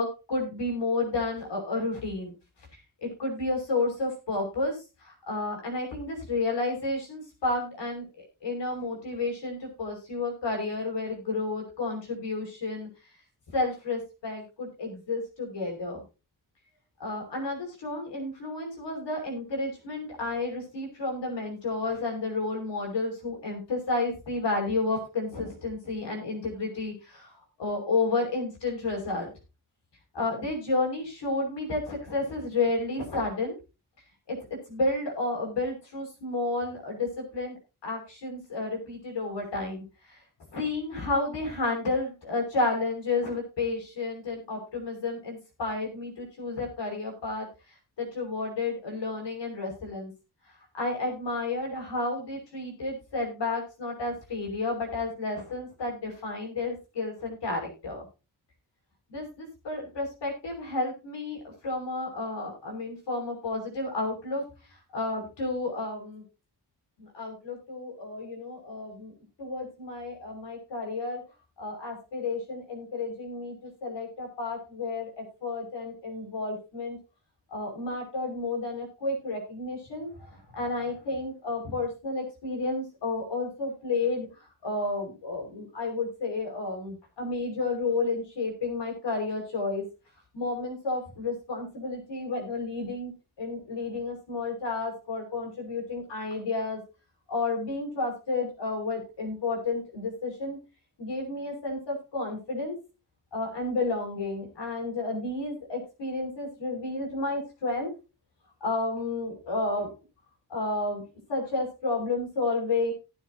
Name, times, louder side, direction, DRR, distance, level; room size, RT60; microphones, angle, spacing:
voice 1, 0.0-2.3 3.0-4.8 5.0-12.9 13.5-16.0 17.0-27.3 27.6-29.3 30.1-33.6 34.3-34.4 34.7-40.2 40.5-47.5 48.0-50.1 50.7-58.1 59.1-64.4 64.9-66.2 67.0-69.1 69.4-71.2 71.6-77.0 77.5-84.3 84.6-89.8 90.3-93.1 93.4-96.8 97.3-100.6 101.0-102.8 103.3-107.9 108.6-109.9 110.5-111.0 111.3-112.9, left 3 dB, 85° left, 1 dB, 5.7 m, -31 dB
18.5 x 7.4 x 2.8 m, 0.29 s
cardioid pair, 60°, 41 cm